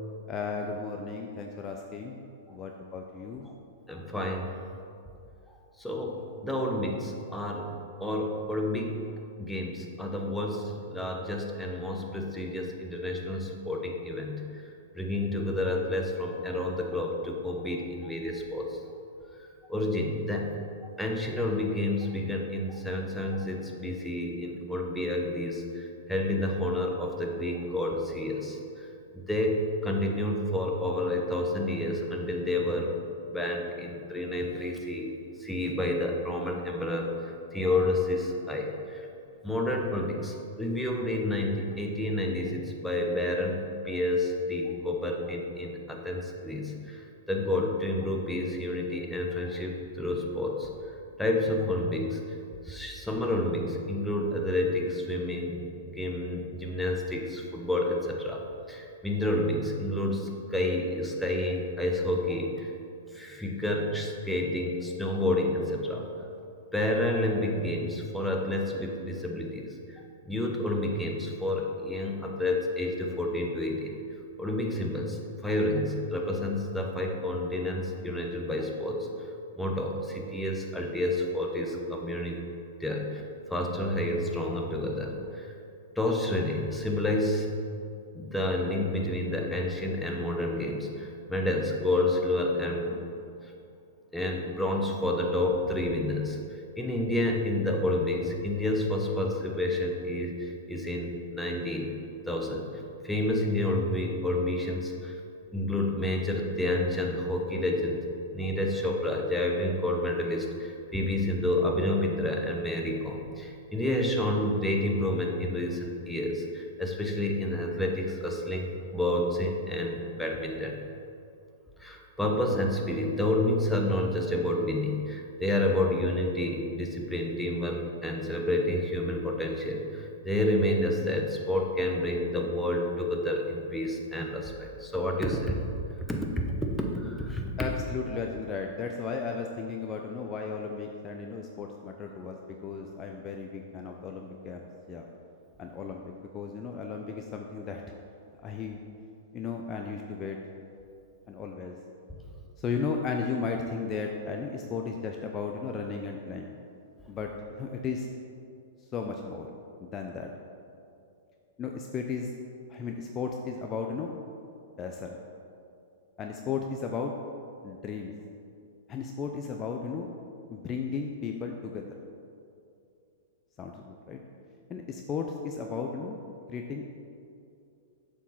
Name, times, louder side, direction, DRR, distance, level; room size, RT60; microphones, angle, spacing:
voice 1, 0.3-2.2 2.5-3.5 137.6-145.1 145.6-147.9 148.4-148.8 149.3-150.4 151.3-151.7 152.6-156.6 157.1-157.3 157.6-158.1 158.9-159.5 159.8-160.3 161.6-162.3 162.7-164.1 164.8-165.2 166.2-167.1 167.6-168.1 168.9-170.1 170.5-171.9 173.6-174.2 174.7-176.2 176.5-176.9, left 5 dB, 30° left, 2 dB, 0.5 m, -35 dB
voice 2, 3.9-4.5 5.8-9.0 9.4-14.6 14.9-18.8 19.7-20.5 21.0-28.9 29.1-33.0 33.3-35.1 35.4-39.1 39.4-50.7 51.2-52.2 52.6-62.7 63.1-66.1 66.7-74.0 74.4-79.1 79.6-82.4 82.8-83.2 83.5-85.5 86.0-87.5 88.1-93.0 94.1-96.4 96.8-101.9 102.3-102.7 103.0-105.2 105.5-108.0 108.3-120.8 121.8-135.6 136.1-136.4 136.9-137.4 152.1-152.2, left 1 dB, 5° left, 0 dB, 1.0 m, -29 dB
7.3 x 4.5 x 5.6 m, 2.5 s
hypercardioid pair, 120°, 0 cm